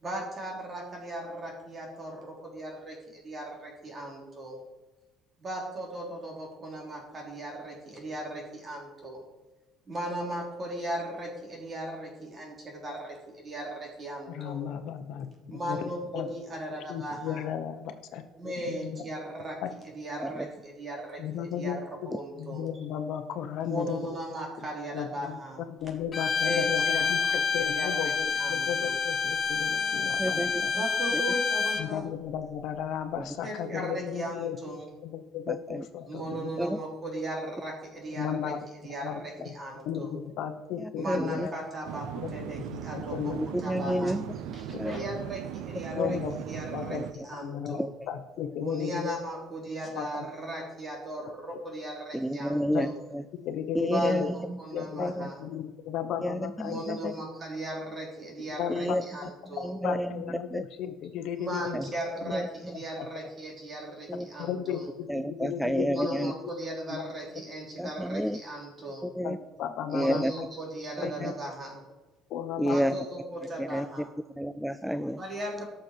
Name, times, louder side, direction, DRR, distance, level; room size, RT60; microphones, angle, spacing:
voice 1, 0.0-4.6 5.4-9.2 9.9-14.6 15.5-17.5 18.4-19.6 19.9-21.2 21.5-22.8 23.6-25.6 26.4-28.9 30.7-32.0 33.4-34.9 36.0-38.5 38.8-40.1 40.9-44.2 44.5-46.2 46.5-47.9 48.6-52.9 53.9-55.4 56.6-59.7 61.3-64.9 65.9-69.1 69.9-71.8 72.7-74.1 75.2-75.7, right 1 dB, 25° right, -1 dB, 3.4 m, -37 dB
voice 2, 14.3-15.8 16.1-16.3 16.9-18.2 18.6-19.0 19.6-19.7 21.2-22.1 22.4-24.1 24.9-30.7 31.8-34.6 35.0-36.5 38.1-38.6 39.0-39.2 39.8-41.6 42.2-42.3 42.7-43.4 44.7-44.8 46.0-46.3 46.7-47.0 47.4-47.8 48.1-49.1 49.9-50.3 52.7-52.9 53.4-54.3 54.7-57.1 58.6-59.0 59.8-61.8 63.0-63.1 64.4-66.3 66.9-67.0 69.2-70.5 71.0-71.3 72.3-72.8, left 9 dB, 65° left, 8 dB, 1.0 m, -35 dB
Bowed string instrument, 26.1-31.9, left 5 dB, 30° left, 0.8 m, -28 dB
voice 3, 30.2-30.6 35.5-35.8 36.6-36.8 41.1-41.5 43.4-44.2 44.8-44.9 46.0-46.2 46.9-47.1 47.7-47.9 52.1-53.2 53.7-54.6 55.0-55.3 56.2-57.1 58.7-59.0 59.6-60.6 61.7-61.8 62.3-62.5 64.1-64.3 65.1-66.3 67.8-68.4 69.0-69.4 69.9-70.3 71.0-71.3 72.6-72.9 73.6-73.9 74.4-75.2, equal, ahead, 12 dB, 0.3 m, -30 dB
sound 1, 41.8-47.1, right 10 dB, 85° right, 0.6 m, -38 dB
18.0 x 6.6 x 4.5 m, 1.1 s
cardioid pair, 150°, 0 cm